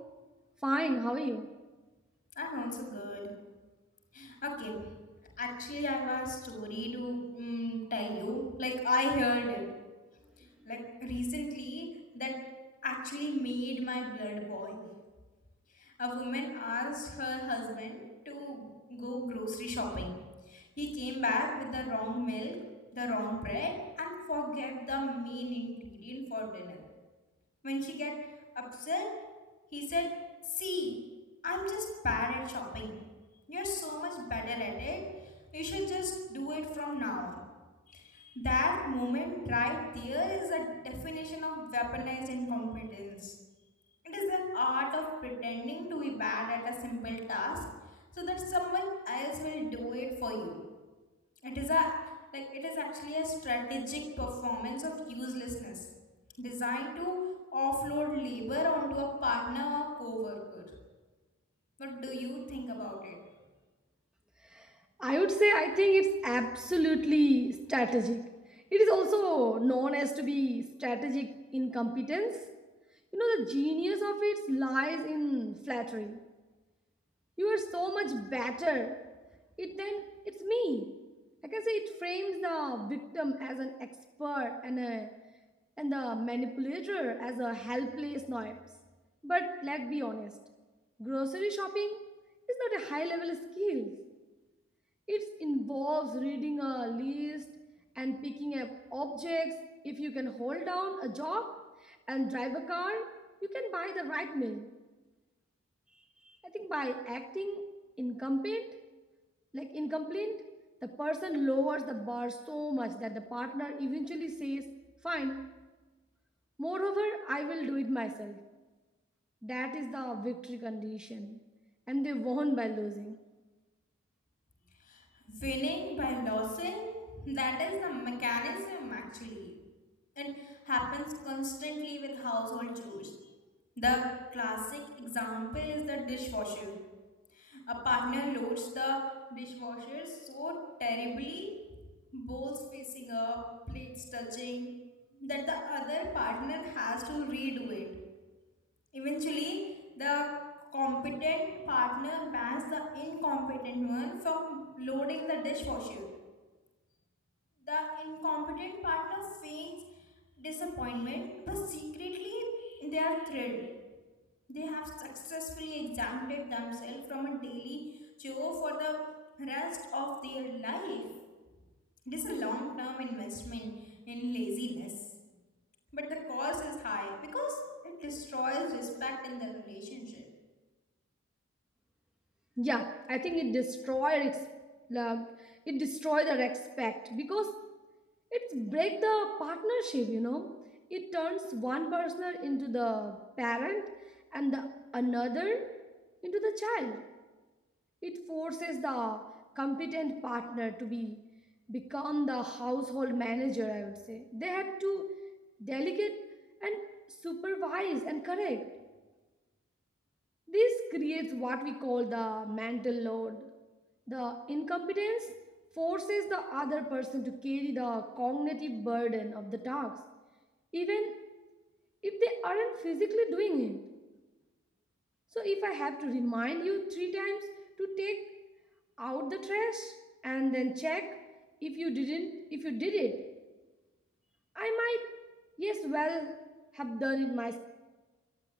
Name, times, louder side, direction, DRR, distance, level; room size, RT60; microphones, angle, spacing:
voice 1, 0.6-1.5 64.5-64.7 65.0-68.2 68.7-72.4 73.1-76.2 77.4-79.0 79.6-80.9 81.4-83.9 84.2-85.1 85.8-88.6 89.2-90.3 91.0-92.0 92.5-93.9 95.1-97.4 97.9-99.5 99.8-101.5 101.8-103.1 103.4-104.7 106.3-107.6 108.0-108.7 109.5-110.3 110.8-114.6 115.0-115.4 116.6-118.4 119.4-121.4 121.9-123.2 182.6-184.4 184.9-187.5 188.3-190.5 190.9-193.8 194.3-194.6 194.9-195.6 196.2-197.0 198.0-199.2 199.6-201.2 201.7-205.0 205.6-206.2 206.6-206.8 207.2-208.6 210.5-213.5 214.1-215.3 215.8-219.9 220.7-221.1 222.0-223.8 225.3-227.5 227.8-228.2 229.0-229.9 230.2-231.1 231.6-233.1 234.5-235.0 235.6-236.3 236.7-237.6, equal, 5° right, 3 dB, 1.4 m, -33 dB
voice 2, 2.4-3.3 4.1-4.9 5.4-9.6 10.6-11.9 12.1-12.3 12.8-14.9 15.8-20.1 20.5-22.5 22.9-26.8 27.6-28.1 28.5-29.0 29.7-30.1 30.6-31.0 31.4-33.0 33.5-37.4 37.9-43.3 44.0-47.6 48.1-50.6 51.4-52.0 52.3-55.8 56.4-57.1 57.5-60.6 61.8-63.1 124.9-125.0 125.4-129.5 130.2-133.1 133.8-134.0 134.3-136.7 137.4-139.0 139.3-140.5 140.8-141.5 142.1-143.4 143.7-144.7 145.2-147.9 148.9-149.6 150.0-150.2 150.7-156.0 157.7-159.8 160.4-163.6 164.5-167.8 168.2-169.0 169.4-171.0 172.1-173.7 174.1-174.9 175.9-177.5 177.8-180.2, left 2 dB, 40° left, 2 dB, 6.6 m, -35 dB
27.5 x 14.5 x 8.9 m, 1.2 s
head